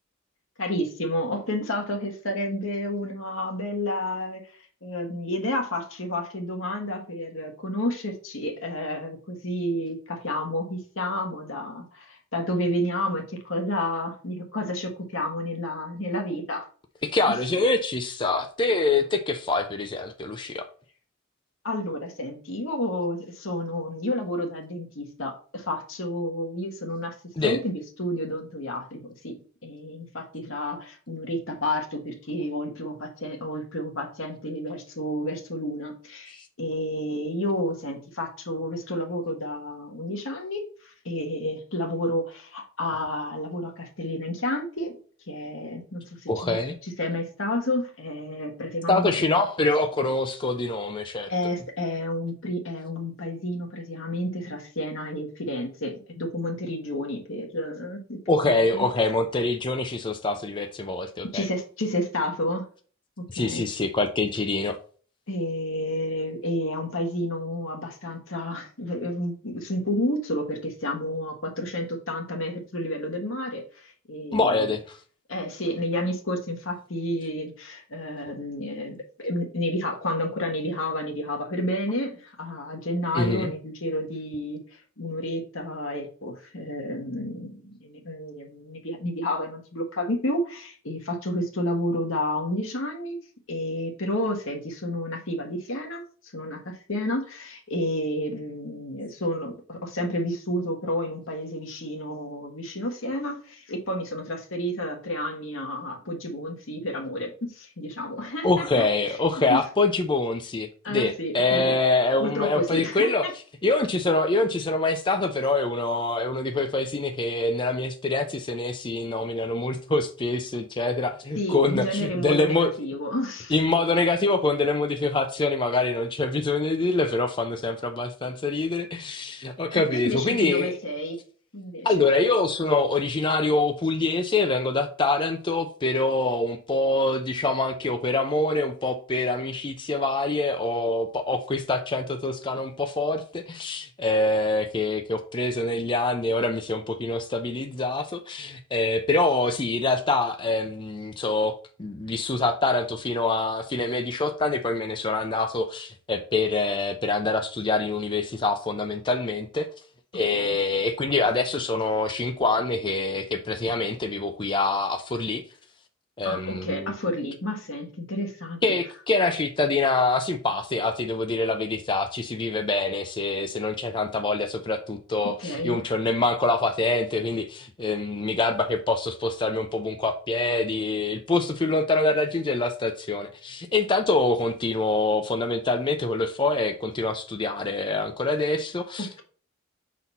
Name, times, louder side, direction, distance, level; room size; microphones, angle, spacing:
voice 1, 0.6-4.4 4.8-16.7 21.6-27.1 27.4-29.3 29.6-44.9 45.3-49.1 51.3-58.8 61.3-62.6 63.3-63.6 65.3-74.7 75.3-93.2 93.5-96.0 96.3-108.9 109.5-109.6 110.8-111.8 112.2-113.3 121.3-123.5 129.7-131.2 131.5-131.9 160.3-160.6 166.2-168.8 175.4-175.8 189.0-189.2, left 1 dB, 80° left, 1.6 m, -30 dB
voice 2, 17.0-20.6 27.4-27.6 46.3-46.8 48.9-51.3 58.3-61.5 63.3-64.8 74.3-75.0 83.1-83.5 108.4-113.3 113.6-122.7 123.5-130.8 131.8-159.7 160.1-165.4 166.2-166.9 168.6-189.2, left 3 dB, 25° left, 0.4 m, -25 dB
5.6 x 4.1 x 4.1 m
head